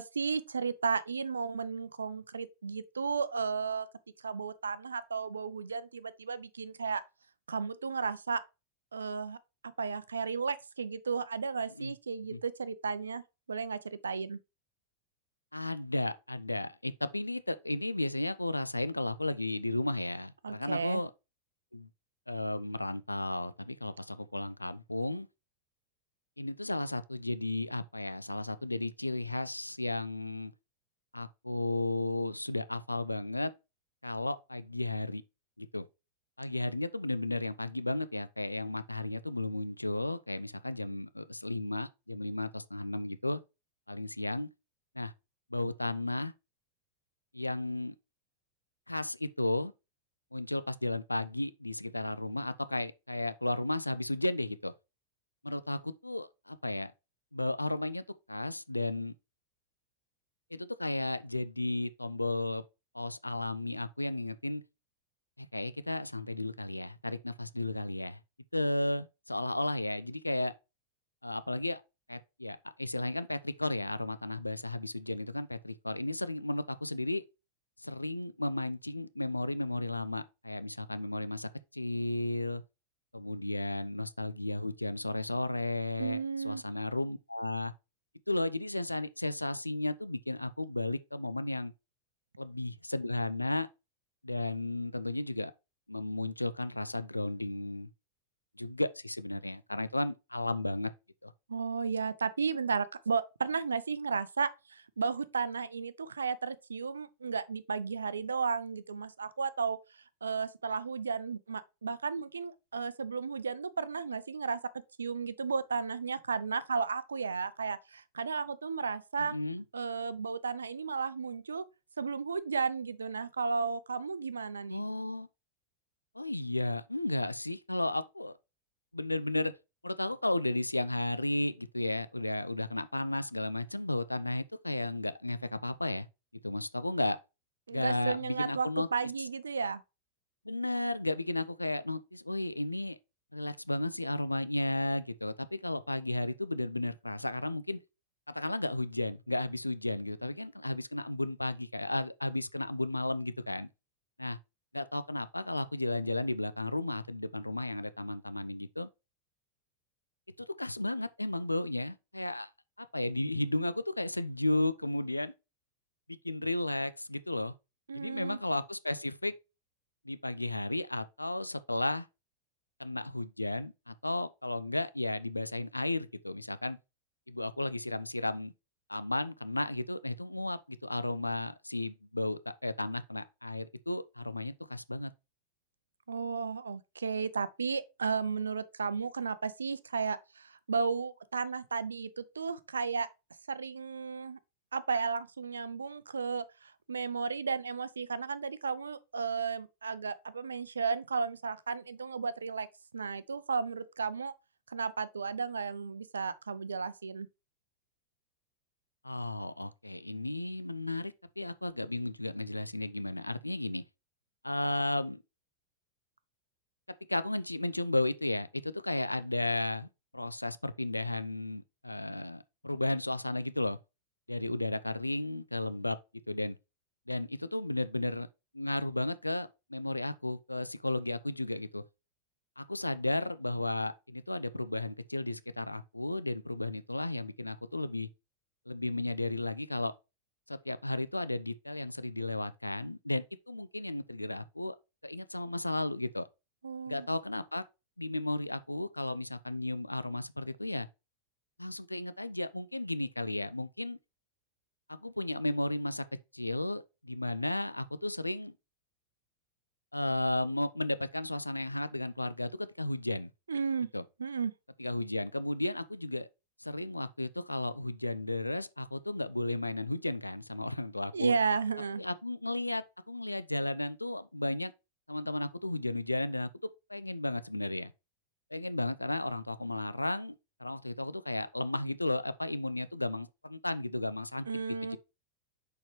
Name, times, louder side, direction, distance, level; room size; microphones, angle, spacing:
voice 1, 0.0-3.9 4.2-7.0 7.5-8.4 8.9-9.4 9.8-13.2 13.5-14.4 20.4-21.0 86.0-86.6 101.5-109.8 110.2-114.6 115.0-119.3 119.7-121.6 122.0-124.8 137.7-139.8 167.9-168.4 186.1-193.1 193.5-194.4 194.7-202.7 202.9-204.3 204.7-207.3 246.6-247.1 263.5-263.9 264.2-264.5 271.1-272.0 284.5-285.0, right 5 dB, 75° right, 0.5 m, -34 dB
voice 2, 15.5-21.1 21.7-21.9 22.3-25.3 26.4-30.5 31.1-33.5 34.0-35.2 35.6-35.9 36.4-43.4 43.9-44.5 45.0-45.1 45.5-46.3 47.3-47.9 48.9-49.7 50.3-54.7 55.4-56.9 57.3-59.1 60.5-62.6 62.9-64.6 65.4-68.2 68.5-70.5 71.2-71.8 72.1-77.2 77.8-82.6 83.1-86.2 86.4-87.7 88.3-91.7 92.4-93.7 94.2-95.5 95.9-97.9 98.6-100.9 101.2-101.3 119.2-119.6 124.7-125.3 126.1-128.3 128.9-129.5 129.8-136.1 136.4-137.2 137.7-138.9 140.4-143.0 143.3-147.8 148.3-153.7 154.2-154.4 154.7-158.9 160.4-162.5 162.8-165.3 166.1-167.5 167.9-169.3 170.0-172.1 172.8-176.8 177.3-178.5 178.9-185.1 209.0-213.8 214.4-215.2 217.1-219.9 220.1-223.8 224.3-226.0 226.3-226.6 227.1-228.3 228.5-231.8 232.6-238.1 238.7-239.9 240.5-244.8 245.0-246.3 246.9-247.6 248.0-250.9 251.6-254.0 254.9-256.1 256.3-258.5 259.9-263.3 263.9-264.0 264.8-266.3 266.6-271.3 272.0-274.7 275.1-276.5 276.9-277.9 278.5-280.3 280.6-284.5 284.8-285.0, left 2 dB, 85° left, 0.4 m, -34 dB
6.4 x 4.7 x 3.1 m
figure-of-eight pair, 90°, 0 cm